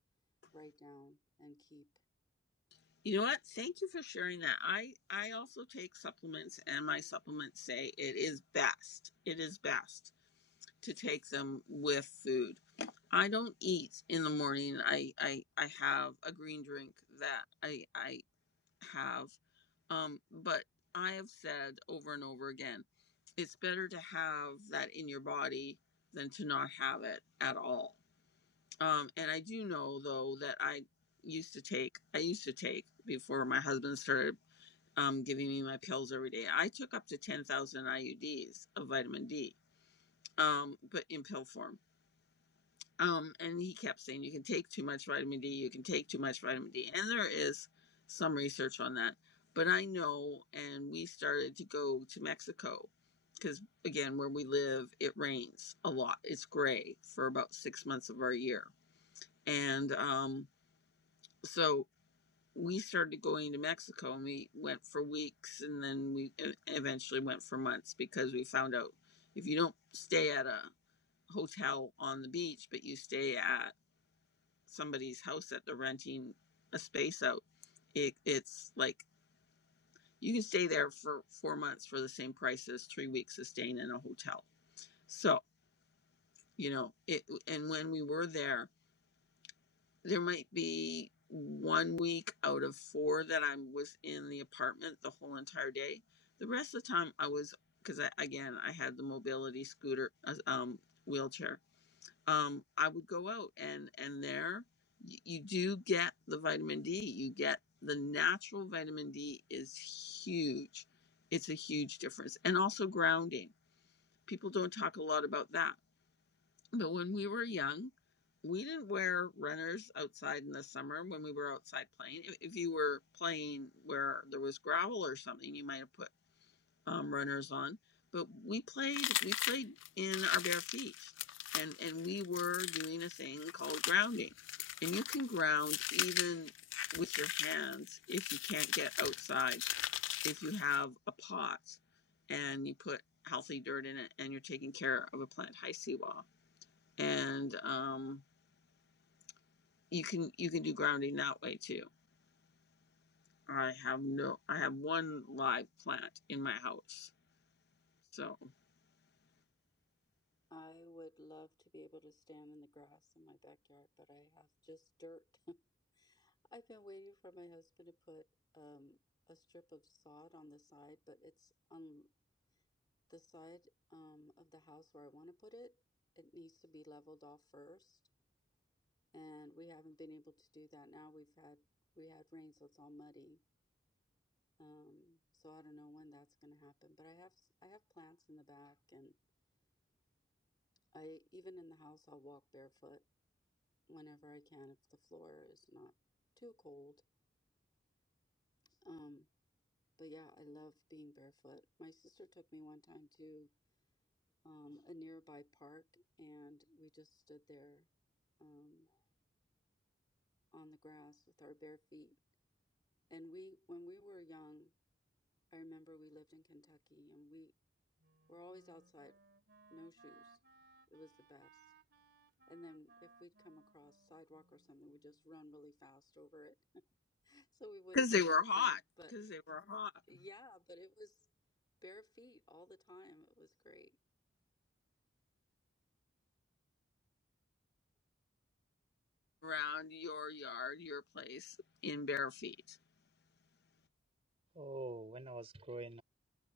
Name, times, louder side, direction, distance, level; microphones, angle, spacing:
voice 1, 0.5-1.9 160.5-165.6 166.0-168.3 168.5-169.0 169.3-172.1 173.1-175.8 176.2-178.0 179.1-181.6 181.9-183.4 184.6-187.4 187.6-189.2 190.9-193.0 193.9-195.9 196.4-197.0 198.8-199.3 200.0-203.5 204.4-207.9 208.4-209.0 210.5-212.2 213.1-214.7 215.5-217.5 218.3-219.2 219.7-220.4 220.9-221.6 222.5-226.8 227.2-229.1 230.1-231.2 231.8-234.0, left 1 dB, 25° left, 2.8 m, -57 dB
voice 2, 3.0-9.0 9.3-10.0 10.8-18.2 18.8-19.3 19.9-20.6 20.9-22.8 23.4-25.7 26.1-27.9 28.8-30.8 31.2-34.7 35.0-39.5 40.4-41.8 43.0-47.7 48.1-49.1 49.6-52.9 53.4-58.7 59.5-60.5 61.4-61.8 62.6-68.9 69.4-70.7 71.3-73.7 74.7-76.3 76.7-77.4 77.9-78.9 80.2-84.4 84.8-85.4 86.6-88.7 90.0-96.0 96.4-97.6 97.8-100.8 101.1-101.6 102.0-104.6 105.0-110.8 111.3-113.5 114.3-115.7 116.7-117.9 118.4-126.1 126.9-127.8 128.1-131.1 131.5-134.3 134.8-136.5 136.9-139.6 140.2-141.8 142.3-146.2 147.0-148.2 149.9-151.9 153.5-157.1 158.1-158.5 227.9-228.8 229.1-229.9 239.4-241.6 241.8-242.8, left 5 dB, 60° left, 0.9 m, -38 dB
sound 1, 128.9-140.8, left 13 dB, 75° left, 0.5 m, -39 dB
Wind instrument woodwind instrument, 218.0-225.2, right 4 dB, 60° right, 3.9 m, -66 dB
voice 3, 244.5-246.0, right 2 dB, 30° right, 3.7 m, -45 dB
head